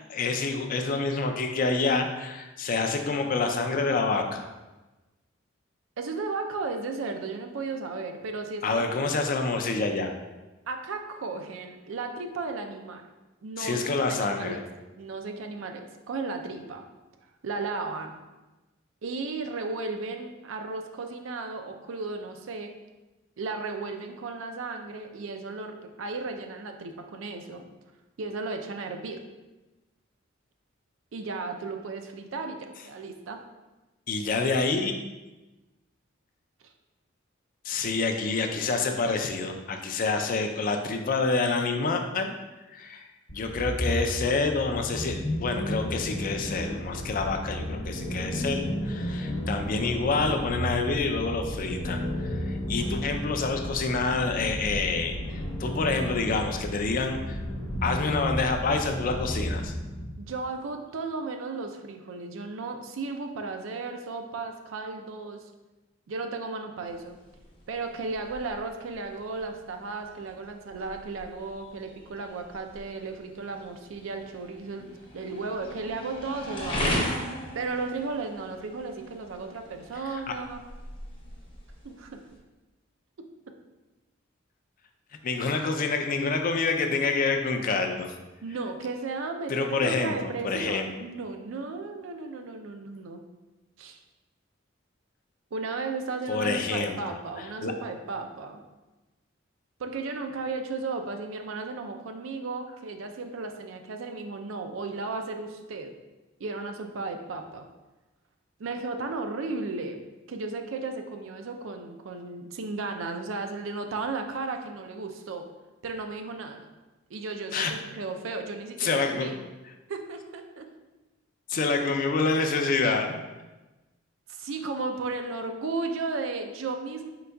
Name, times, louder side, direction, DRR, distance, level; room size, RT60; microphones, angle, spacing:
voice 1, 0.1-4.5 8.6-10.1 13.6-14.6 34.1-35.0 37.6-42.4 42.7-57.4 57.8-59.7 80.1-80.2 85.2-88.2 89.5-90.9 96.3-97.7 117.5-117.7 118.8-119.3 121.5-123.2, left 4 dB, 45° left, 5 dB, 0.4 m, -27 dB
voice 2, 6.0-8.8 10.7-13.0 13.4-14.6 15.0-16.8 17.4-18.2 19.0-22.7 23.4-27.7 28.2-29.2 31.1-33.4 36.6-36.7 60.2-65.5 66.1-67.2 67.7-77.2 77.5-80.6 81.8-82.2 88.4-93.2 93.8-94.0 95.5-98.6 99.8-105.9 106.4-107.7 108.6-110.0 110.3-115.5 115.8-116.7 117.1-119.4 119.9-120.7 124.3-127.1, right 3 dB, 75° right, 5 dB, 0.4 m, -35 dB
sound 1, 43.3-60.2, equal, 75° left, 0.8 m, -33 dB
sound 2, 66.9-82.4, equal, 25° left, 0.8 m, -38 dB
4.5 x 3.9 x 2.2 m, 1.1 s
head